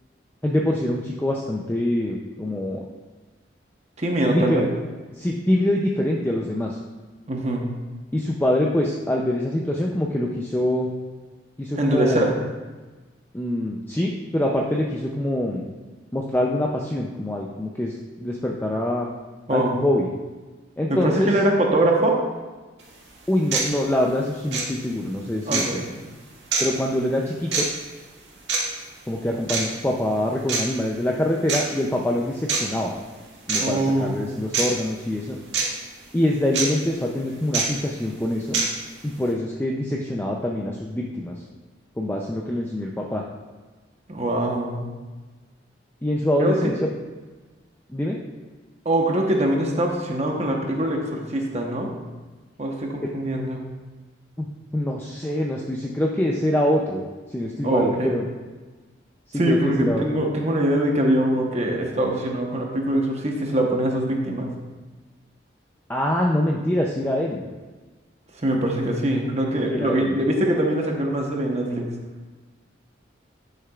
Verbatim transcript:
Él de por sí era un chico bastante como Tímido, tal vez. difer- sí, tímido y diferente a los demás. Ujú. Y su padre, pues, al ver esa situación, como que lo quiso, quiso Endurecer. como, mm, sí, pero aparte le quiso como mostrar alguna pasión, como algo, como que es- despertara algún hobby. Oh. Me parece que él era Entonces, fotógrafo. uy, no, no, la verdad eso sí no estoy seguro, no sé decirte. Ok. Pero cuando él era chiquito, como que acompañó a su papá a recoger animales de la carretera y el papá los diseccionaba, como para sacarles Oh. los órganos y eso. Y desde ahí él empezó a tener como una fijación con eso, y por eso es que diseccionaba también a sus víctimas, con base en lo que le enseñó el papá. Wow. Y en su Creo adolescencia, que. dime, Oh, creo que también está obsesionado con la película El Exorcista, ¿no? O estoy eh, confundiendo. no sé, no estoy seguro, creo que ese era otro, si no estoy Oh, mal, ok. pero sí Sí, creo que ese porque era otro. tengo, tengo la idea de que había uno que estaba obsesionado con la película El Exorcista y se la ponía a sus víctimas. Ah, no mentira, sí era él. Sí, me parece que sí. Creo que Era lo vi. él. ¿Viste que también le sacaron una serie en Netflix?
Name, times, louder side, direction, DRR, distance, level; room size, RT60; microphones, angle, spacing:
voice 1, 0.4-2.8 4.3-4.6 5.1-6.8 8.1-10.9 11.6-12.3 13.3-15.6 16.1-19.1 19.5-20.1 20.8-21.3 23.3-25.8 26.6-27.7 29.1-32.9 33.5-35.4 36.1-38.7 39.0-41.4 42.0-43.2 46.0-46.7 47.9-48.2 53.0-53.1 54.4-54.5 54.7-57.0 57.3-58.3 59.3-60.0 65.9-67.4 69.7-70.2, left 1 dB, 10° left, -1 dB, 0.4 m, -24 dB
voice 2, 4.0-4.7 7.3-7.6 11.8-12.3 19.5-19.7 20.9-22.2 25.5-25.8 33.6-34.3 44.1-44.9 46.4-46.7 48.8-51.9 52.6-53.6 57.6-58.1 59.3-64.5 68.4-71.9, right 1 dB, 35° right, 1 dB, 1.0 m, -23 dB
sound 1, 22.8-22.9 23.5-23.7 24.5-24.7 25.5-25.7 26.5-26.6 27.5-27.7 28.5-28.6 29.5-29.7 30.5-30.6 31.5-31.6 32.5-32.6 33.5-33.6 34.5-34.7 35.5-35.6 36.5-36.7 37.5-37.6 38.5-38.7, right 4 dB, 70° right, 1.9 m, -23 dB
10.5 x 6.6 x 2.4 m, 1.3 s
head